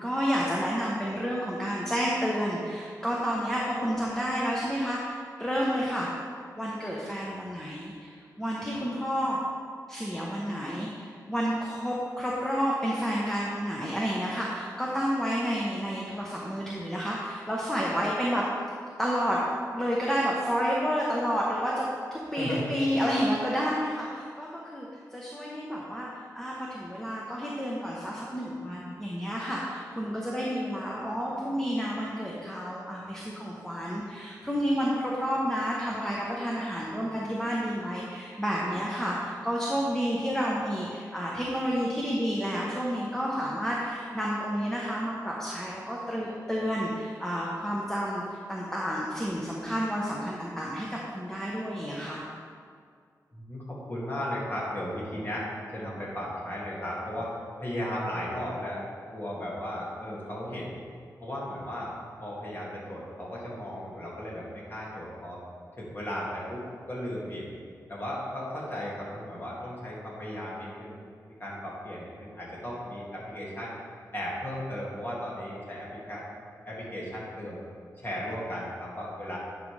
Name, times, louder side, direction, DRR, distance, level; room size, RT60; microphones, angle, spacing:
voice 1, 0.0-6.1 6.6-9.4 9.9-18.5 19.0-19.4 19.7-26.1 26.3-52.2, equal, 5° left, -4 dB, 0.9 m, -30 dB
voice 2, 22.3-22.7 53.3-57.3 57.6-58.8 59.1-60.8 61.2-61.9 62.2-65.4 65.8-67.5 67.9-71.0 71.4-73.8 74.1-76.3 76.7-77.6 78.0-79.4, equal, 30° left, -6 dB, 2.1 m, -35 dB
10.5 x 5.3 x 3.3 m, 2.2 s
wide cardioid pair, 110°, 7 cm